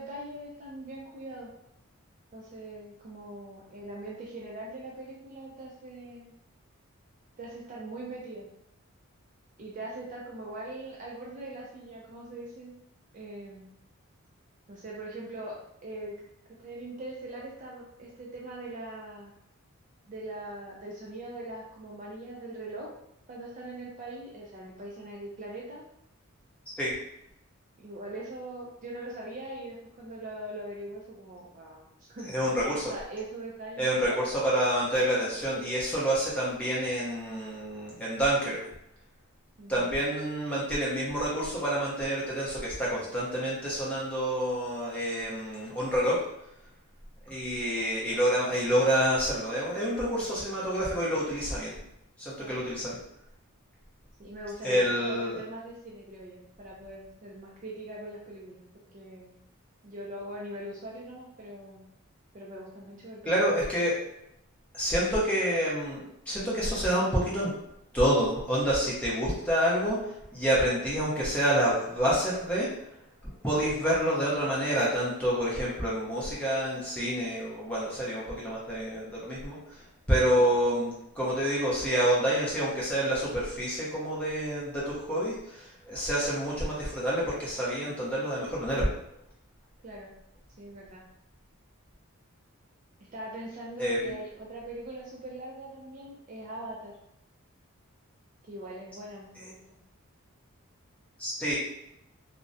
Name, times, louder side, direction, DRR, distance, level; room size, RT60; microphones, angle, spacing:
voice 1, 0.0-1.5 2.3-6.3 7.4-8.5 9.6-12.7 13.1-13.7 14.7-16.2 16.6-19.3 20.0-22.9 23.3-25.8 27.8-32.3 32.7-34.3 39.6-40.0 52.4-52.6 54.2-58.6 58.9-59.3 59.8-61.9 62.3-63.5 80.3-80.5 89.8-90.1 90.6-91.0 93.1-96.9 98.5-99.6, right 1 dB, 35° right, -4 dB, 0.3 m, -41 dB
voice 2, 32.3-32.9 33.8-38.6 39.7-46.2 47.3-51.7 52.2-53.0 54.6-55.4 63.3-64.0 64.7-67.5 67.9-70.0 70.3-72.7 73.2-79.8 80.1-88.9 93.8-94.1 101.2-101.6, equal, 5° left, -7 dB, 0.7 m, -28 dB
2.4 x 2.0 x 2.6 m, 0.79 s
head